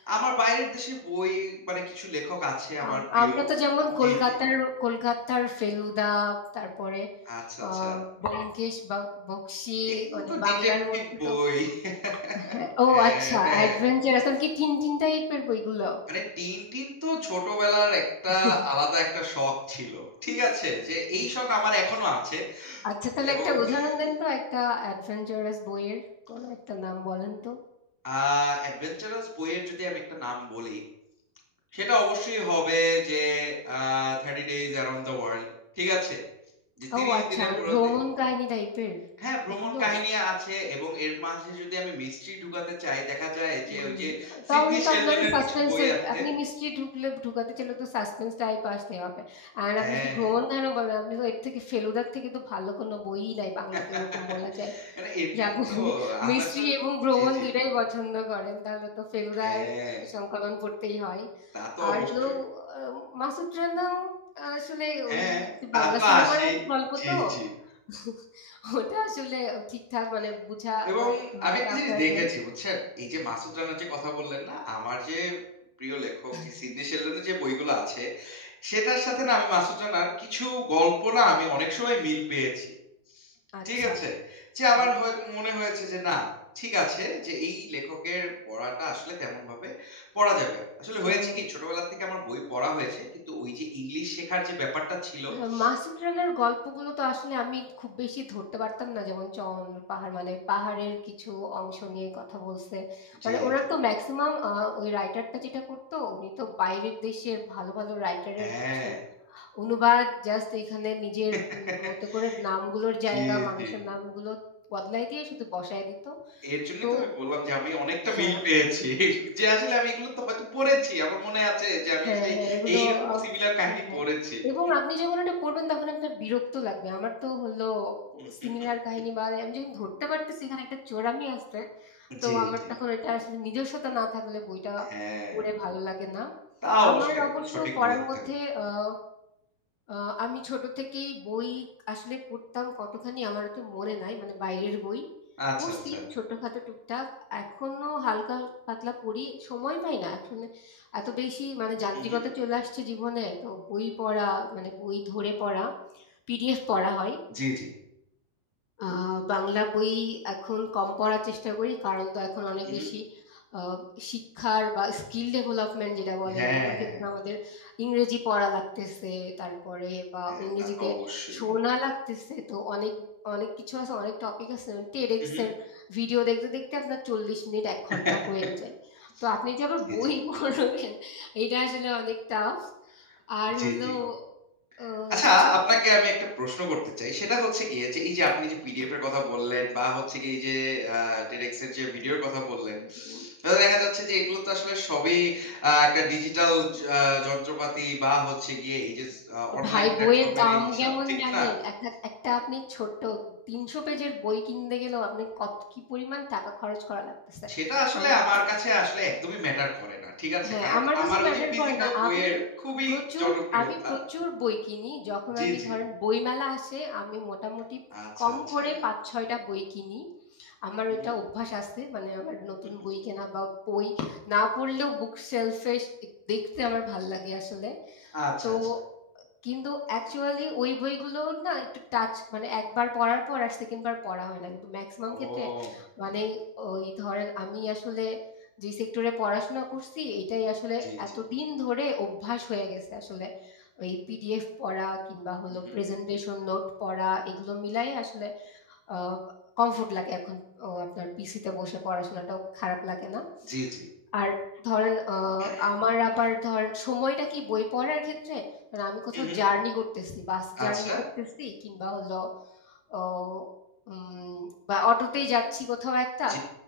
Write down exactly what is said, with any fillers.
আমার বাইরের দেশের বই মানে কিছু লেখক আছে আম আমার প্রিয় আমরা তো যেমন জি, জি। কলকাতার কলকাতার ফেলুদা, তারপরে আচ্ছা, আ আচ্ছা। ব্যোমকেশ বা বক্সী এগুলো মানে তো বাংলার ডিটেকটিভ মধ্যে তো বই। হ্যাঁ, ও হ্যাঁ, আচ্ছা হ্যাঁ। অ্যাডভেঞ্চার আসলে কি 'টিনটিন' টাইপের বইগুলো? মানে 'টিনটিন' তো ছোটবেলার একটা আলাদা একটা শখ ছিল। ঠিক আছে? যে এই শখ আমার এখনো আছে। আচ্ছা তাহলে এবং একটা উদাহরণ দেন তো একটা অ্যাডভেঞ্চারাস বইয়ের কোন একটা নাম বলেন তো? আ অ্যাডভেঞ্চারাস বইয়ের যদি আমি একটা নাম বলি, সেটা অবশ্যই হবে যে আ 'thirty days around the world' ঠিক আছে? যে ও ত্রিশ আচ্ছা দিনের মানে পুরো দে ভ্রমণ কাহিনী টাইপের হ্যাঁ, ভ্রমণ এগুলো? কাহিনী আছে এবং এর মাঝে যদি আমি মিস্ট্রি ঢুকাতে চাই, দেখা যায় যে ওই হুম, যে তাহলে সিডনি তো আপনাকে শেলডনের কিছু সাসপেন্স বই এর আছে আপনি মিস্ট্রি ঢুকলে ঢুকাতে চাইলে তো সাসপেন্স টাইপ আসতে হবে। আর আপনি যদি হ্যাঁ, হ্যাঁ। ভ্রমণ কাহিনী বলেন, আপনি তো এর থেকে ফেলুদার থেকে তো ভালো কোনো বইই নাই বাংলাতে ওরকম বলা যায়। মানে যে এমনি আপনি তো মিস্ট্রি আসলে এবং জি, ভ্রমণ জি। দুই টাই পছন্দ করেন তাহলে তো ফেলুদার হ্যাঁ, সংকলন পড়তেই হয়। তা তো আর হলো অবশ্যই। আ মাসুদ রানাও আসলে ওই হ্যাঁ, তা বাংলা তো সিনেমার আসেই। গল্প জি, তো। জি। ওটা আসলে ঠিকঠাক মানে বুঝা এবং মানে একটু আমি একটা জিনিস টাফার দেখেছি বুঝছেন? এই যে মাসুদ রানার যে কথা বললেন না? আমার যে প্রিয় লেখক যে সিডনি শেলডনের যে বইগুলো আছে, সেটার সাথে না আমি মাসুদ রানার কিছু গল্প না আমি অনেক সময় মিল পেয়েছি। ঠিক আচ্ছা। আছে? যে আমার হুম, হয়তো মনে হয়েছে যে না, ঠিক আছে যে এই লেখকের পড়াটা আসলে তেমনভাবে পড়া যাবে। আসলে হয়েছে হুম। কি ছোটবেলা থেকে আমার বই পড়া হয়েছে। কিন্তু ওই যে ইংলিশ শেখার যে ব্যাপারটা ছিল আ মাসুদ রানার গল্পগুলো তো আসলে আমি খুব বেশি ধরতে পারতাম না। যেমন চন্দ্র পাহাড় মানে পাহাড়ের কিছু অংশ নিয়ে কথা বলছে। জি, মানে উনার জি। তো মেক্সিমাম আ ওই রাইটারটা যেটা করতো উনি তো বাইরের দেশের ভালো, ভালো রাইটারের কিছু হ্যাঁ। অনুবাদ জাস্ট এখানে নিজের উম মতো করে নামগুলোর জি, জায়গা জি। মানুষের নামগুলো বদলায় দিয়ে শুধু বসায় দিত। এর জন্যই তো তো আমি বললাম যে আমি অনেকটা মিল হ্যাঁ, পেয়েছি। যে আসলে আমি এগুলো তো হয়তো পড়েছি। আমার মনে আছে যে আমি হ্যাঁ, আসলে হ্যাঁ, এগুলো এইরকম আ সিমিলার কাহিনী হ্যাঁ। পড়েছি। এবং আপনি যখন এটা পড়বেন তখন আপনার বিরক্ত লাগবে। আমার তো হলো সিমিলার কাহিনী বা আমি যখন ধরতে পারতেছি এখানে একটা চোরামি আছে, তো জি, আমার জি। তখন এটা আসলে নিজস্বতা না থাকলে বইটা হ্যাঁ, পড়ে ভালো লাগে না। তা আমার অবশ্যই একদম অবশ্য সঠিক পড়ার বলেছেন। মধ্যে আ আ আমি ছোট থেকেই বই আসলে পড়তাম কতখানি আমার অত মনে নাই। মানে বাইরের বই। আচ্ছা, পড়ছি আচ্ছা। ছোটখাটো টুকটাক। এখনো হালকা পাতলা পড়ি। সময় পাই না। আসলে এত বেশি মানে হু, হু। যান্ত্রিকতা চলে আসছে জীবনে। তো বই পড়া মানে বই ধরে পড়া, পিডিএফ পড়া হয়। জি, জি। আ বাংলা বই এখন কম পড়ার চেষ্টা করি। কারণ তো এখন অনেক হু, হু। বেশি আ শিক্ষার বা স্কিল ডেভেলপমেন্ট যেটা বলে এটার হ্যাঁ, ক্ষেত্রে আমাদের ইংরেজি পড়া লাগতেছে। তারপরে বা হ্যাঁ, তা তো ইংরেজিতে অবশ্যই। শোনা লাগতেছে। তো অনেক, অনেক কিছু আছে, অনেক টপিক আছে। হু, TEDx হু। এর ভিডিও দেখতে, দেখতে আপনার চল্লিশ মিনিট এক ঘন্টা হয়ে যায়। তো আপনি যে আবার জি, জি। বই পড়বেন এটা আসলে অনেক টাফ। আর জি, হলো জি। আ আচ্ছা, কিছু আপনাকে আমি একটা প্রশ্ন করতে চাই। সেটা হচ্ছে গিয়ে যে, এই যে আপনি যে পিডিএফ এর কথা বললেন বা হচ্ছে গিয়ে এই যে আ TEDx এর যে ভিডিওর কথা বললেন। হুম, তাহলে দেখা যাচ্ছে যে এগুলো তো আসলে সবই আ একটা ডিজিটাল আ যন্ত্রপাতি বা হচ্ছে গিয়ে এই যে আ অনলাইন ভাই বইয়ের প্ল্যাটফর্ম এর দাম হিসাব, কেমন ঠিক না? জানেন? একটা একটা আপনি ছোট্ট তিনশো পেজের বই কিনতে গেলেও আপনি কত কি পরিমাণ টাকা খরচ করা লাগতেছে। সেটা আসলে আমি আমার কাছে আসলে একদমই ম্যাটার করে না। ঠিক আছে? হ্যাঁ, কারণ আমার কাছে আমার ওই যে ম্যাটার করে না। ফিজিক্যাল আমি বইয়ের খুবই প্রচুর আমি জনপ্রিয়তা। প্রচুর বই কিনি। যখন জি, আমি জি। ধরেন বইমেলা আসে আমি মোটামুটি আচ্ছা, কম আচ্ছা। করে পাঁচ ছয় টা বই কিনি। আমার হু, হু। ওইটা অভ্যাস আছে। মানে আমার হু, নতুন হু। বই কেনা বা বই না পড়লেও বুক শেলফ এ দেখতে আমার ভাল লাগে আসলে। আচ্ছা, তো আচ্ছা। কিন্তু অ্যাকচুয়ালি ওই বইগুলো না একটু টাচ মানে একবার পড়ার পর আর সেকেন্ড বার পড়া হয় না। কিন্তু মেক্সিমাম ক্ষেত্রে ও! মানে ওই ধরেন আমি আসলে যে সেক্টরে পড়াশোনা করছি এটাই আসলে জি, জি। এতদিন ধরে অভ্যাস হয়ে গেছে আসলে। ওই পিডিএফ পড়া কিংবা হু, হলো হু। প্রেজেন্টেশন নোট পড়া এগুলো মিলাই আসলে আ কমফোর্ট লাগে এখন ও আপনার পিসিতে বসে পড়াশোনাটাও খারাপ লাগে না। জি, জি। আর ধরেন আ আমার আবার ধরেন সময়টা কি বই পড়ার ক্ষেত্রে মানে আমি হু, কোথাও হু। জার্নি করতেছি, বাস জার্নি আচ্ছা। করতেছি কিংবা হলো ও উম বা অটোতেই যাচ্ছি কোথাও একটা। জি।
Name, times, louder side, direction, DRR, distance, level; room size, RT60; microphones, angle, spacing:
voice 1, 0.1-3.4 4.0-4.2 7.3-8.0 9.8-12.5 12.9-13.8 16.1-22.8 23.2-23.5 28.0-30.8 31.7-35.5 35.8-36.2 36.8-37.9 39.2-45.3 45.7-46.3 49.8-50.3 53.7-53.8 54.5-56.4 57.2-57.4 59.4-60.0 61.5-62.3 65.1-66.6 67.0-67.5 70.8-75.4 75.8-82.7 83.2-83.3 83.6-86.3 86.5-95.6 103.2-103.5 108.4-109.0 112.1-112.4 113.1-113.7 116.4-124.5 128.2-128.5 132.1-132.5 134.9-135.4 136.6-137.1 137.8-138.0 145.4-146.0 151.9-152.2 157.3-157.7 162.6-162.9 166.3-167.0 170.3-171.5 175.2-175.4 183.6-183.9 184.8-199.9 200.3-200.9 201.3-201.5 207.5-213.9 215.4-215.8 217.9-218.7 221.0-221.1 228.1-228.6 235.1-235.7 240.8-241.0 245.5-245.8 253.5-253.9 255.4-255.7 259.1-259.4 260.6-261.0 266.3-266.4, left 2 dB, 5° right, -1 dB, 1.9 m, -28 dB
voice 2, 2.8-7.1 7.4-11.5 12.1-16.0 18.3-18.6 20.3-20.4 22.8-27.6 36.9-39.0 39.6-39.9 43.6-61.3 61.8-67.4 67.9-72.3 76.3-76.5 83.5-84.0 84.8-84.9 91.1-91.5 95.3-108.5 108.8-109.0 109.3-114.4 114.7-116.5 116.8-117.1 118.1-118.4 122.0-123.3 123.9-124.0 124.4-134.9 135.3-136.3 136.8-139.0 139.9-145.1 145.6-157.2 158.8-173.0 173.2-182.7 182.9-184.2 184.8-185.8 192.7-193.2 199.5-203.2 203.5-207.5 207.9-208.1 210.4-212.4 212.9-217.8 218.2-220.1 220.4-225.9 226.3-228.2 228.4-228.8 229.4-238.2 238.6-249.2 249.6-253.3 254.1-254.4 254.6-258.5 258.7-262.3 262.9-263.5 263.9-266.4, left 6 dB, 65° left, 4 dB, 2.9 m, -30 dB
16.5 x 12.0 x 3.9 m, 0.81 s
omnidirectional pair, 4.6 m